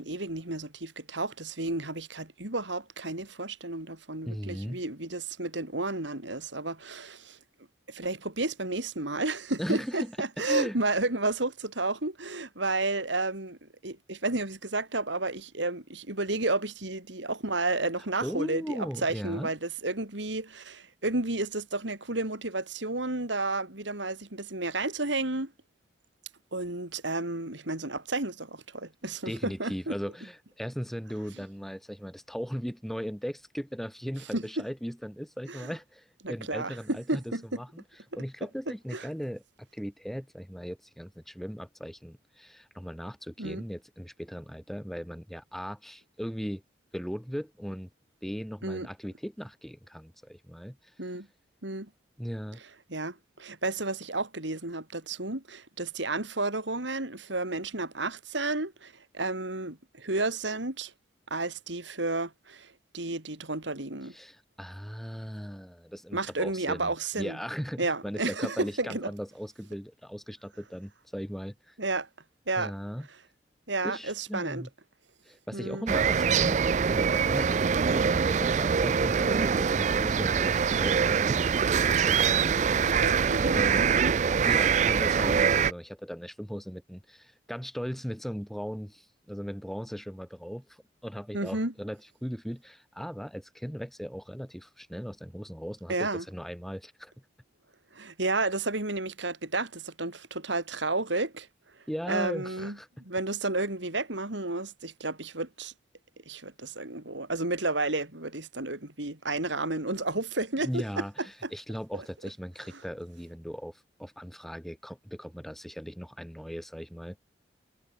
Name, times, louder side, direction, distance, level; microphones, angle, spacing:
voice 1, 0.0-7.4 7.9-25.5 26.5-30.0 34.3-34.6 35.5-35.7 36.2-37.6 38.9-39.1 43.4-43.6 48.6-48.9 51.0-51.3 51.6-51.9 52.9-60.9 61.3-64.1 66.1-67.4 67.8-69.1 71.8-72.1 72.5-72.7 73.7-74.7 75.5-75.9 82.8-84.1 84.4-84.5 91.3-91.7 95.9-96.2 97.9-101.5 102.1-102.8 103.1-105.7 106.3-111.5 111.9-112.1 112.7-112.8, right 2 dB, 75° right, 3.5 m, -32 dB
voice 2, 4.2-4.8 9.6-10.1 10.4-10.8 18.2-19.5 29.3-37.2 37.6-37.8 38.1-46.6 46.9-47.9 48.2-50.9 52.2-52.6 64.1-71.8 72.6-73.1 73.8-74.7 75.2-76.6 76.9-81.5 81.8-83.1 83.5-83.9 84.4-97.1 101.9-102.9 110.6-117.2, equal, ahead, 2.0 m, -38 dB
sound 1, 75.9-85.7, right 6 dB, 40° right, 0.3 m, -24 dB
head